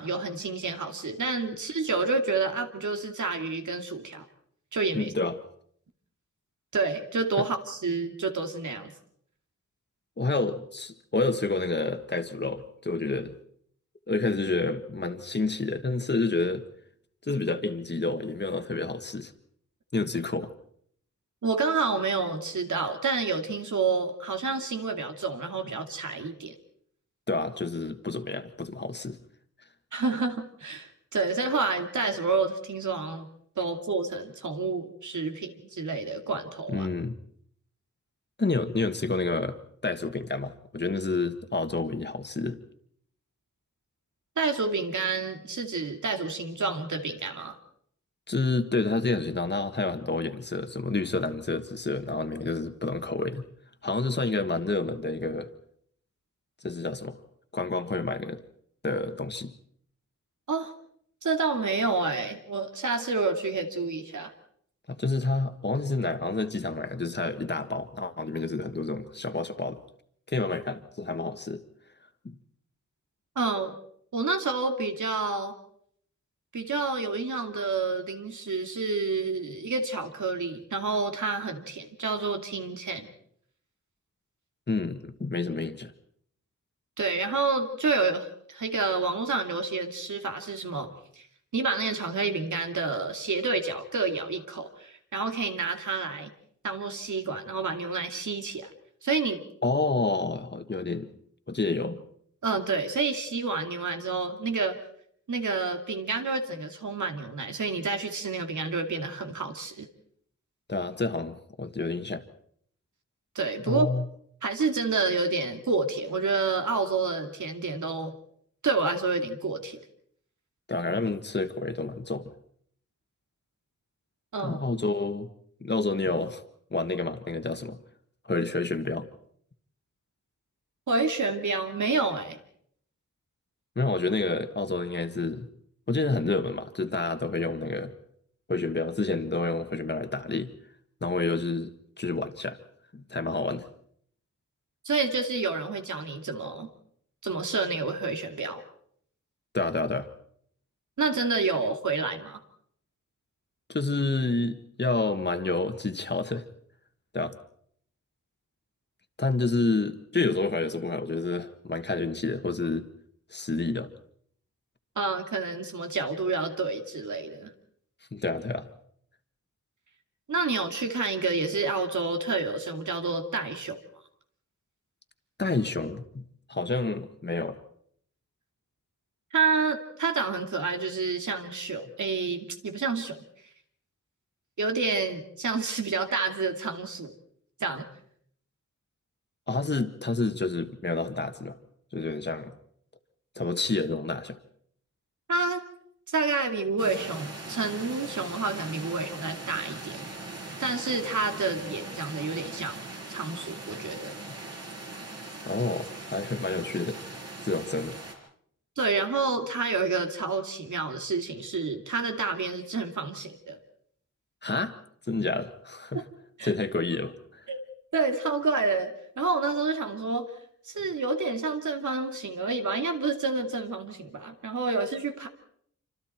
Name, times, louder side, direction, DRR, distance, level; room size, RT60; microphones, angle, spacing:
voice 1, 0.0-4.3 4.7-5.1 6.7-8.9 21.4-26.5 29.9-33.3 33.6-36.9 44.4-47.6 60.5-60.7 61.2-64.3 73.4-73.8 74.1-75.5 76.5-83.1 87.0-90.9 91.5-96.3 96.6-98.7 99.0-99.4 102.4-104.8 105.3-109.9 113.3-113.9 114.4-118.1 118.6-119.8 124.3-124.6 130.9-132.4 144.8-146.7 147.2-148.6 151.0-152.4 165.0-167.5 170.3-173.8 179.3-183.2 184.6-187.1 187.6-187.8 195.3-195.6 196.1-200.0 200.6-202.8 203.1-204.2 208.8-213.6 215.9-216.0 216.4-216.5 217.5-217.6 217.9-220.3 220.7-225.3, right 4 dB, 80° right, 5 dB, 2.5 m, -29 dB
voice 2, 4.9-5.4 7.4-7.5 10.2-13.3 14.1-16.6 17.2-19.3 19.9-20.5 27.3-29.2 36.7-37.2 38.4-39.6 39.8-42.6 48.3-53.4 53.8-55.5 56.6-57.2 57.5-58.4 58.8-59.5 64.9-69.8 70.3-71.6 72.2-72.4 84.7-85.9 99.6-101.1 101.5-102.0 110.7-112.2 113.7-114.0 120.7-122.3 124.4-125.3 125.6-126.4 126.7-127.8 128.3-129.1 133.7-135.5 135.9-137.9 138.5-140.5 141.0-142.6 142.9-143.7 149.5-150.1 153.7-156.4 157.1-157.3 159.2-162.9 163.3-163.9 168.1-168.7 175.4-176.2 176.5-177.6 189.5-191.5 191.9-192.5 193.4-194.4 205.4-207.2 207.4-208.0 214.4-214.8 215.1-216.0 216.4-217.4, left 3 dB, 35° left, 9 dB, 1.5 m, -29 dB
sound 1, 196.8-208.1, right 2 dB, 55° right, 6.4 m, -40 dB
27.0 x 26.0 x 4.5 m, 0.65 s
wide cardioid pair, 105°, 30 cm